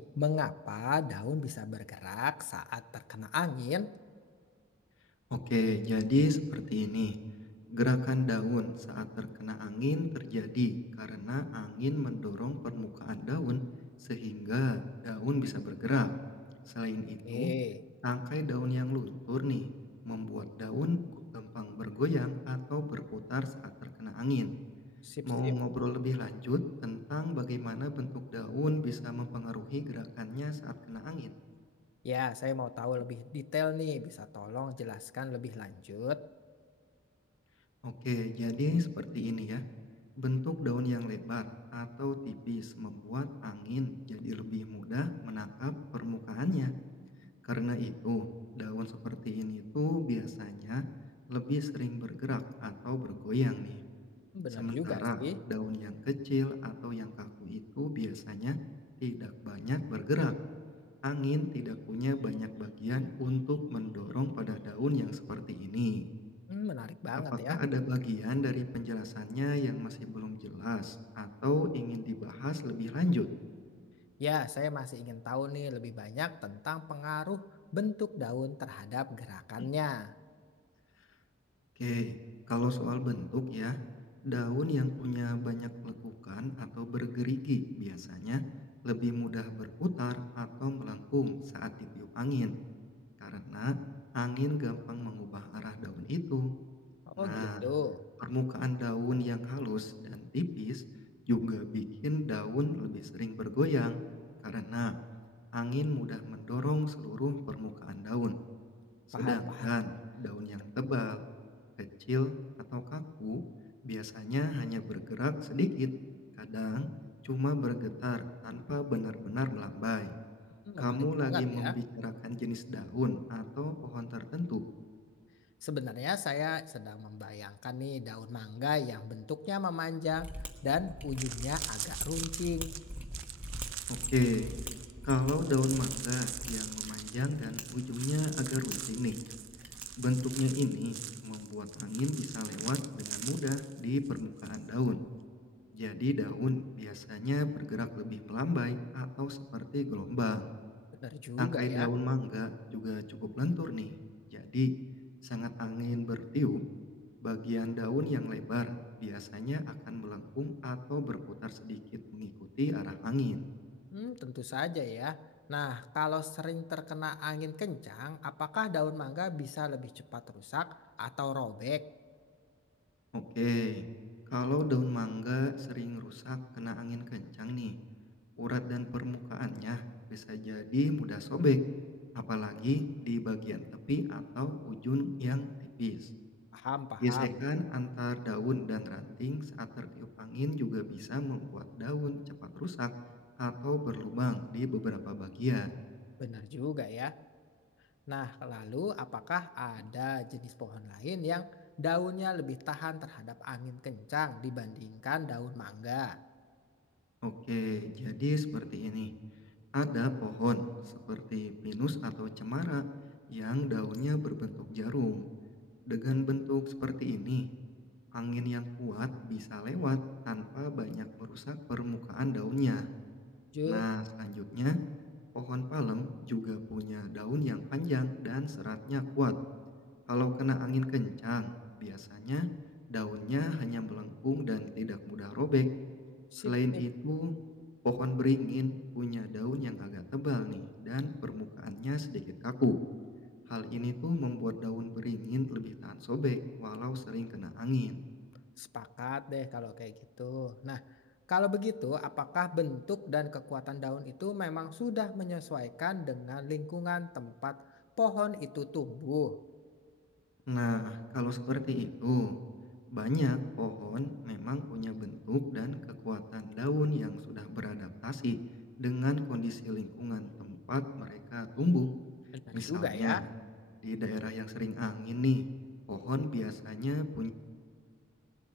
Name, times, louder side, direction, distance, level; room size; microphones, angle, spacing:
voice 1, 0.0-4.0 17.2-17.8 25.0-25.5 32.0-36.3 54.3-55.4 66.5-67.6 74.2-77.5 77.7-80.1 97.1-98.0 109.1-109.7 120.7-121.8 125.6-130.3 130.6-132.8 151.0-151.9 163.9-165.2 165.5-171.9 186.5-187.3 196.2-197.2 198.1-201.5 201.8-206.2 223.5-223.9 236.3-236.8 248.6-250.8 251.3-257.6 258.0-259.4 272.3-273.3, left 7 dB, 60° left, 0.3 m, -35 dB
voice 2, 5.3-7.2 7.7-13.6 14.1-16.1 16.7-17.5 18.0-19.7 20.0-21.0 21.3-24.5 25.2-31.3 37.8-39.6 40.2-41.5 41.7-46.7 47.5-48.3 48.5-50.8 51.3-53.8 54.6-55.2 55.5-58.6 59.0-60.3 61.0-66.1 67.5-73.3 79.6-79.7 81.8-82.1 82.5-83.8 84.2-88.4 88.8-92.5 93.2-93.8 94.1-96.5 97.2-97.7 98.3-100.8 101.3-104.0 104.4-104.9 105.5-108.4 109.2-111.3 112.1-112.4 112.7-113.4 113.8-115.9 116.4-116.9 117.2-120.1 120.8-124.6 133.9-134.5 135.0-139.2 140.0-145.0 145.7-150.5 151.4-154.0 154.3-154.7 155.3-156.6 157.2-161.8 162.1-162.3 162.6-163.4 173.1-173.8 174.3-177.7 178.4-179.8 180.1-181.6 182.1-185.5 185.8-186.1 187.0-192.2 192.6-192.9 193.4-195.8 207.2-209.1 209.7-210.7 211.1-212.8 213.3-215.3 215.9-217.5 218.1-220.0 220.3-222.9 223.7-224.8 225.3-229.3 230.1-232.5 232.9-235.7 236.4-237.3 237.8-242.8 243.5-248.0 260.5-262.4 262.9-268.4 268.8-271.9 272.5-273.2 273.8-275.5 275.9-277.3, left 2 dB, 80° left, 0.8 m, -34 dB
Mechanisms, 130.1-140.6, equal, 10° right, 1.1 m, -44 dB
sound 1, 131.1-144.6 144.8-145.2, right 13 dB, 70° right, 0.4 m, -42 dB
19.5 x 8.0 x 7.2 m
head